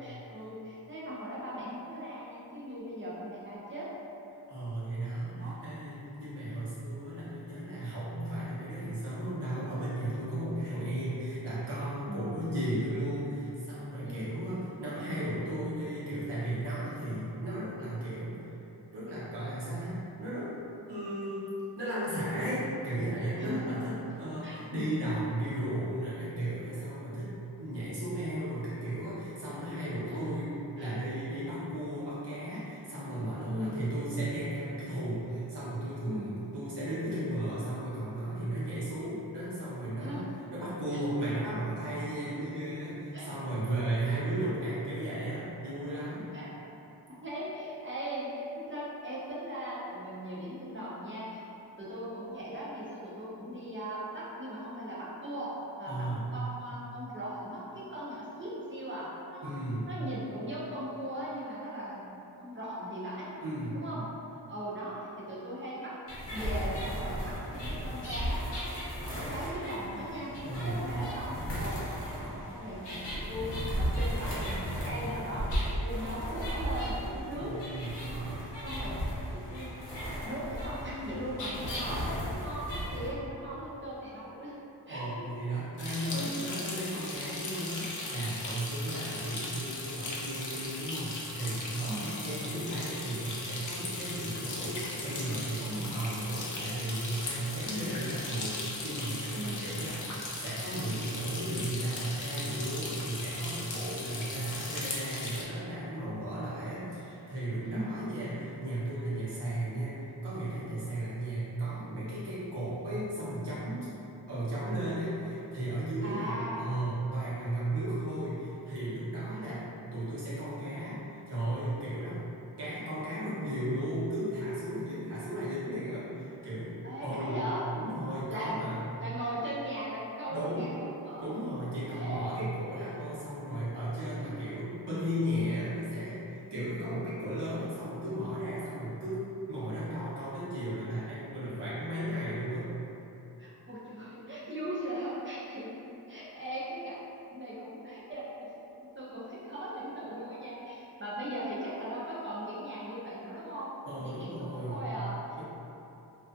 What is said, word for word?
Ừ, thế mà hồi đó ba mẹ không có la nha, chứ như bây giờ ba mẹ la chết. Ờ thì đó. Đó. Ê, nhưng mà hồi xưa á là tôi nhớ là không phải là mấy đứa hàng xóm luôn đâu, ở bên nhà tôi có một thằng em là con của dì tôi luôn. Xong rồi Ừ. kiểu nó hay rủ tôi đi, kiểu tại vì nó thì nó rất là kiểu rất là gọi là sao ta, nó rất ừm, nó lăn xả ấy, kiểu vậy á. Nó rất là thích ờ, đi đồng đi ruộng rồi các kiểu, rồi xong rồi thích nhảy xuống ao rồi các kiểu á. Xong nó hay rủ tôi là đi đi bắt cua bắt cá. Xong rồi mỗi lần á Ừ. thì tôi sẽ đem theo một cái thùng, xong rồi tôi thường tôi sẽ đứng ở trên bờ, xong rồi còn nó thì nó nhảy xuống đó, xong rồi nó nó bắt cua mà nó bắt bằng tay nha, mới ghê á. Xong rồi về hai đứa luộc ăn kiểu vậy á, vui lắm. Ê, ê, sao em tính ra tụi mình nhiều điểm tương đồng nha. Tụi tôi cũng vậy đó, ngày xưa tụi tôi cũng đi à, bắt, nhưng mà không phải là bắt cua, mà bắt Ờ. con à, con rộm á, cái con nhỏ xíu xíu à. nó Ừ. nó nhìn cũng giống con cua á, nhưng mà nó là con rộm thì phải, Ừ. đúng không? Ừ, đó thì tụi tôi hay bắt về, xong rồi hấp những cái con cá ở đáy cái hồ đó nha, Ồ. nó rất là ngon. Xong rồi mẹ tụi tôi tập trung lại cây nào đó, tôi nấu nó lên nó nướng, Ồ. xong rồi tụi tôi nấu nấu ăn vậy luôn mà nó ngọt, nó ngon lắm kìa, nó ngon hơn cơm mẹ nấu nữa. Ồ thì đó. Ê, nhưng mà nói nói đến con cá mới nhớ là hồi xưa là ví dụ như tôi học sinh sinh viên đúng không, thì ờ, cái bữa sáng thì mình sẽ có cái gì đó tủ, cái gì mà mình còn ờ tại vì mình ăn sáng rất là rất là buồn, nhưng mà nhưng mà kiểu là sẽ có một cái tủ ví dụ là rang luôn, thì sẽ có một bộ là ra để cho nó ra cái màu mỡ lại á. Thì lúc đó Ừ. nhà nhà tôi là nhà sàn nha, có nghĩa là nhà sàn là nhà có mấy cái cây cột ấy, xong rồi chống ờ chống lên ấy, thì ở dưới là ờ À. toàn là ngập nước thôi. Thì lúc đó là tụi tôi sẽ câu cá, trời ơi kiểu là cá con cá rất nhiều luôn, cứ thả xuống là dính, thả xuống là dính liền á, kiểu Ê, đã ừ vậy. đúng rồi. là có mà là ngồi trên nhà là câu con cá đúng luôn hả? đúng rồi, chỉ cần Ê. mở cái cổ ra thôi, xong rồi ở trên mà kiểu bên hiên nhà á, nó sẽ kiểu nó có một cái cửa lớn, xong rồi cứ mở ra, xong rồi cứ ngồi đó câu câu tới chiều là mệt ấy, là khoảng mấy ngày luôn á. Ôi trời ơi, vui vậy. Ê, cái cảnh này cũng chắc tôi cũng phải có thử thử quá nha. Mà bây giờ thì chắc là đâu có còn kiểu nhà như vậy nữa đúng không? Ờ Chỉ đúng kiểu cũ rồi. thôi à.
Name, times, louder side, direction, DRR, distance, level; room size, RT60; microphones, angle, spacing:
voice 1, 0.0-3.9 5.4-5.6 12.1-12.4 14.0-14.4 23.4-23.7 24.1-24.2 24.4-24.9 30.1-30.3 30.8-30.9 33.5-33.8 36.0-36.3 40.0-40.3 40.9-41.0 43.1-43.3 46.3-46.5 47.2-51.4 51.8-59.6 59.9-62.0 62.4-63.3 63.7-64.0 64.5-66.0 66.3-68.8 69.1-70.3 70.6-79.0 79.3-79.7 80.2-84.6 84.9-85.3 85.8-86.6 91.9-92.2 95.7-96.0 97.7-97.9 99.4-99.6 107.6-108.0 116.0-116.7 119.3-119.8 126.8-127.6 128.3-128.7 129.0-131.2 131.9-132.3 134.2-134.4 136.5-136.7 143.4-145.7 146.1-147.0 147.3-148.6 148.9-155.4, equal, 30° right, -7 dB, 0.6 m, -39 dB
voice 2, 4.5-18.5 18.9-20.5 20.9-21.5 21.8-27.3 27.6-40.2 40.5-46.3 55.9-56.3 59.4-59.9 63.4-63.8 70.4-70.9 77.3-78.1 84.9-114.0 114.3-119.6 119.9-122.2 122.6-126.7 127.0-127.4 127.7-128.8 130.3-130.7 131.2-142.7 153.9-154.9 155.4-155.5, right 1 dB, 70° right, -9 dB, 0.9 m, -35 dB
sound 1, 66.1-83.1, equal, 75° left, 0.8 m, -35 dB
sound 2, 85.8-105.4, left 2 dB, 45° left, 0.5 m, -38 dB
2.4 x 2.3 x 2.4 m, 2.9 s
wide cardioid pair, 50°, 43 cm